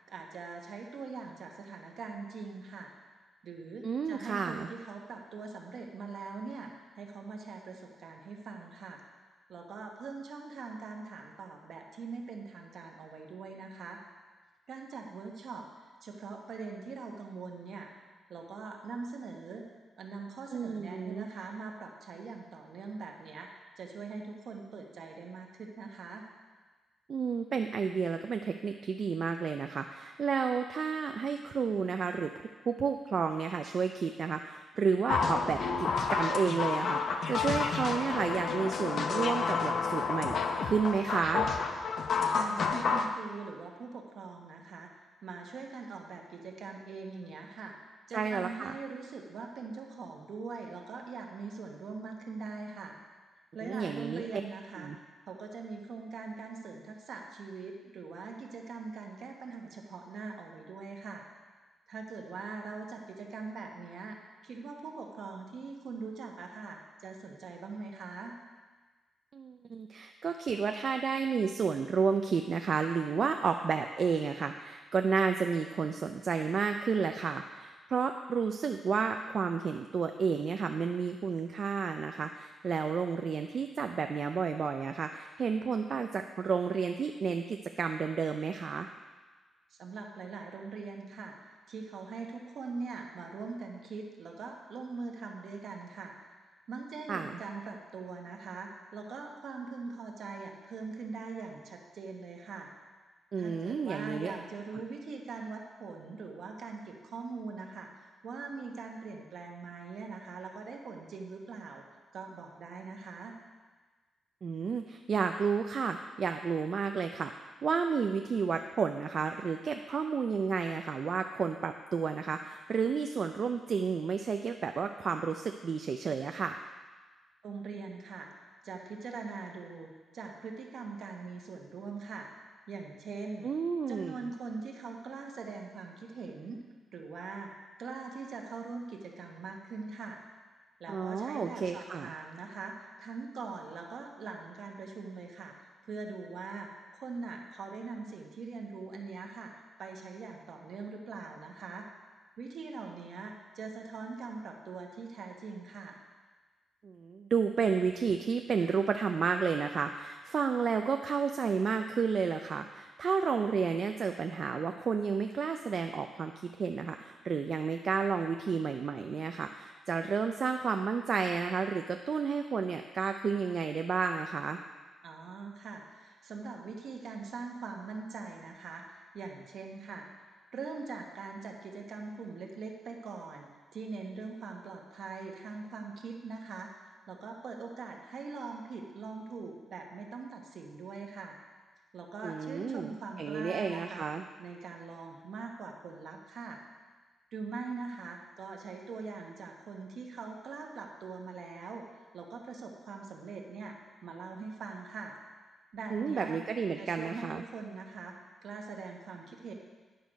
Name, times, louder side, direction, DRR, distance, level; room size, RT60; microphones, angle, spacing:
voice 1, 0.1-2.9 3.4-9.0 9.5-14.0 14.7-15.7 16.0-17.9 18.3-19.7 20.0-26.2 42.3-44.9 45.2-47.8 48.1-53.0 53.5-54.9 55.3-61.2 61.9-64.2 64.4-68.4 89.8-96.1 96.7-102.7 103.3-111.8 112.1-113.3 127.4-128.3 128.6-132.3 132.7-133.5 133.9-136.7 136.9-137.5 137.8-140.2 140.8-151.9 152.4-156.0 175.0-191.4 191.9-194.1 194.4-196.6 197.3-205.1 205.7-206.4 206.8-208.2 208.4-209.5, right 4 dB, 65° right, 1 dB, 1.3 m, -42 dB
voice 2, 3.8-4.7 20.5-21.3 27.1-32.3 32.7-41.5 48.1-48.7 53.6-54.2 54.8-55.0 69.3-88.9 97.1-97.4 103.3-104.3 114.4-126.6 133.4-134.1 140.9-142.1 156.8-174.6 192.2-194.2 205.9-207.4, right 5 dB, 50° right, 6 dB, 0.4 m, -31 dB
sound 1, 35.1-43.1, left 5 dB, 55° left, 0.7 m, -30 dB
9.3 x 6.3 x 5.2 m, 1.3 s
cardioid pair, 130°, 0 cm